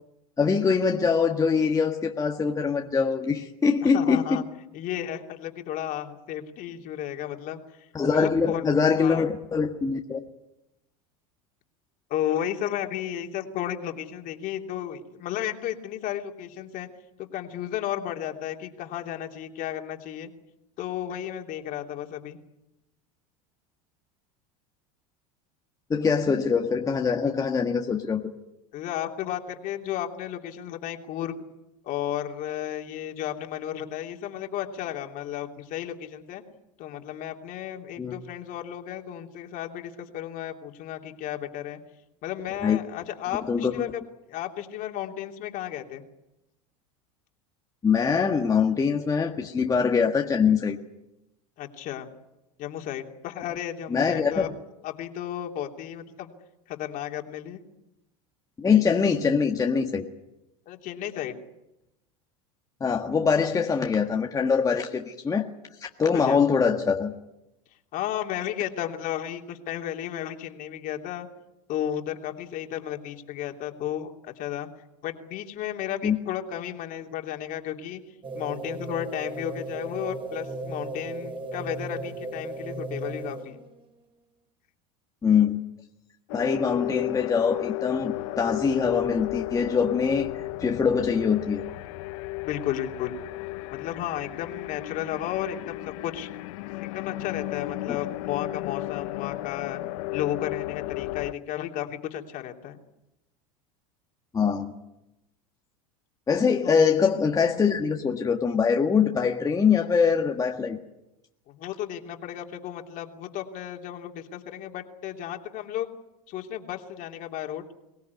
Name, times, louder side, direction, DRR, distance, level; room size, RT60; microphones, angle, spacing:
voice 1, 0.4-4.2 7.9-10.2 25.9-28.2 38.0-38.2 42.6-42.8 43.5-43.7 47.8-50.8 53.9-54.5 58.6-60.1 62.8-65.5 66.0-67.1 76.0-76.2 85.2-85.6 86.3-91.6 104.3-104.7 106.3-110.8, left 6 dB, 20° left, 2 dB, 1.7 m, -23 dB
voice 2, 3.8-4.4 4.7-7.6 8.1-8.6 9.0-9.3 12.1-16.9 17.2-20.3 20.8-22.4 28.7-31.4 31.8-36.4 36.8-41.8 42.2-44.0 44.3-46.0 51.6-52.1 52.6-54.5 54.8-56.3 56.7-57.6 60.7-61.4 66.1-66.4 67.9-71.3 71.7-74.7 75.0-78.0 78.3-83.6 92.4-93.1 93.7-96.3 96.8-99.8 100.1-102.8 106.6-106.8 111.5-115.9 116.3-117.6, left 11 dB, 50° left, 3 dB, 3.1 m, -33 dB
sound 1, 78.2-83.7, right 2 dB, 25° right, 5.3 m, -36 dB
sound 2, 86.3-101.3, left 18 dB, 70° left, 0.9 m, -34 dB
23.5 x 18.0 x 9.6 m, 0.93 s
supercardioid pair, 110°, 18 cm